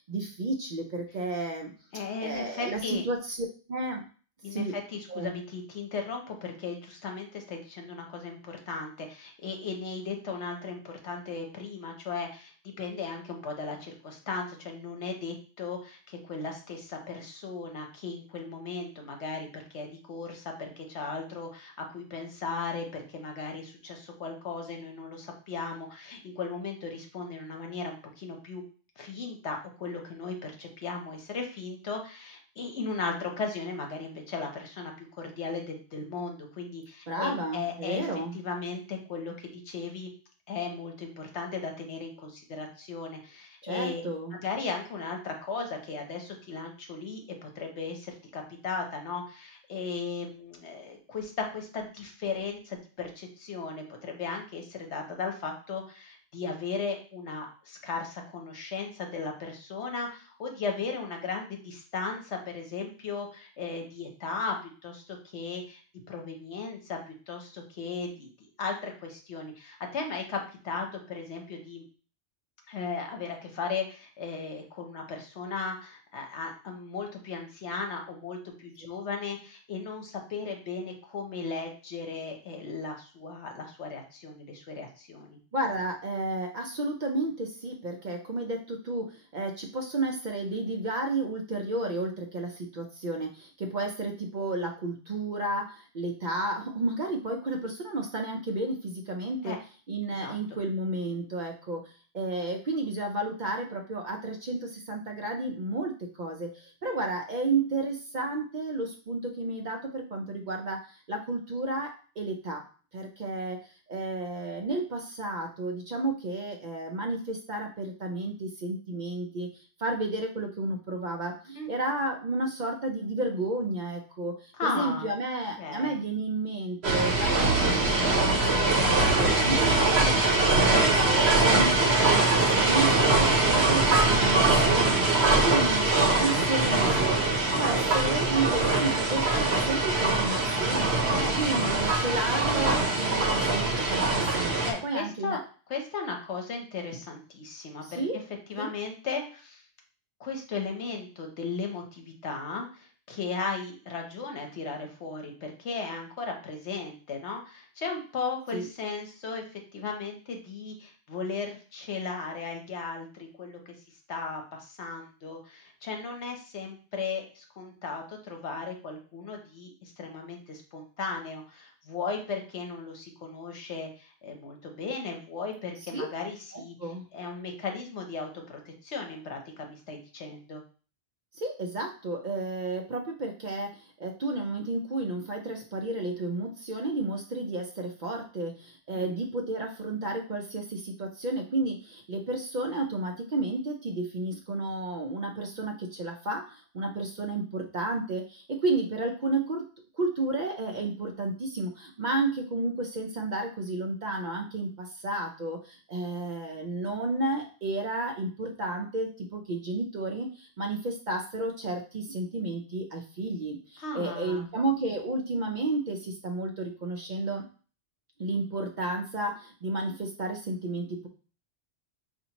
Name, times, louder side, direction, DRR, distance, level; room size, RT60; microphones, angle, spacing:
voice 1, 0.1-3.4 3.7-4.0 4.5-4.8 5.1-5.4 37.1-38.4 43.6-44.4 85.5-99.6 99.9-112.6 112.9-128.7 129.0-137.2 137.6-141.0 141.4-144.6 144.8-145.4 147.8-148.2 148.6-148.7 158.5-158.7 175.9-176.1 176.5-177.0 181.4-199.7 200.0-217.4 218.2-221.1, right 2 dB, 50° right, 2 dB, 0.6 m, -32 dB
voice 2, 1.9-3.0 4.4-28.6 29.0-38.1 38.3-40.1 40.5-44.0 44.3-65.8 66.1-68.3 68.6-71.8 72.7-85.4 99.4-99.6 100.2-100.3 121.5-121.7 124.6-125.1 125.6-126.0 141.0-141.7 144.7-145.4 145.7-148.0 148.5-149.6 150.2-159.4 159.7-163.6 164.1-176.8 177.1-180.6 188.9-189.1 213.8-214.5, left 4 dB, 75° left, 3 dB, 1.1 m, -36 dB
sound 1, 126.8-144.7, right 2 dB, 70° right, 1.1 m, -23 dB
5.1 x 2.6 x 2.8 m, 0.38 s
omnidirectional pair, 1.2 m